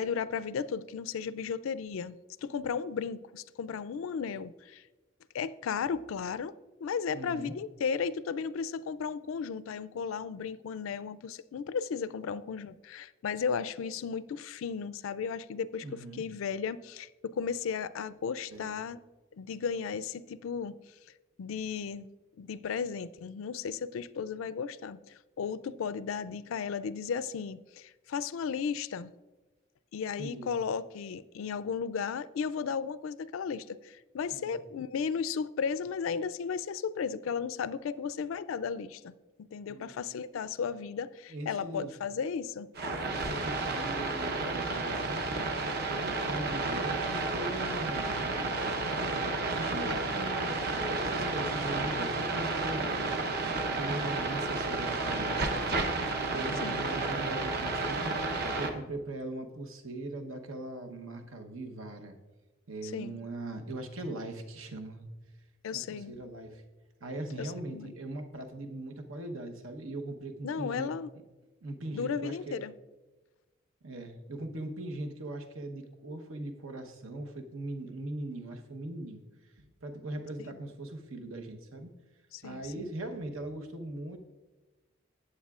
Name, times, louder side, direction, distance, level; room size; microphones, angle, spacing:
voice 1, 0.0-4.8 5.3-6.6 6.8-19.0 19.4-20.8 21.4-22.1 22.4-29.1 29.9-39.1 39.4-42.7 56.6-56.8 62.8-63.2 65.6-66.1 67.4-67.9 70.4-71.1 71.9-72.7 80.5-80.6 82.3-82.9, left 6 dB, 80° left, 0.4 m, -35 dB
voice 2, 7.1-7.5 15.8-16.2 18.5-18.8 30.2-30.5 34.3-34.6 39.7-39.9 41.3-41.9 43.1-45.2 45.9-48.3 49.6-53.2 53.8-58.1 58.6-62.2 62.7-65.1 65.7-66.6 67.0-70.9 71.6-72.6 73.8-79.2 79.6-81.9 82.4-84.2, right 1 dB, 85° right, 1.0 m, -40 dB
sound 1, 42.8-58.7, right 3 dB, 50° right, 0.9 m, -31 dB
14.5 x 8.6 x 2.4 m
head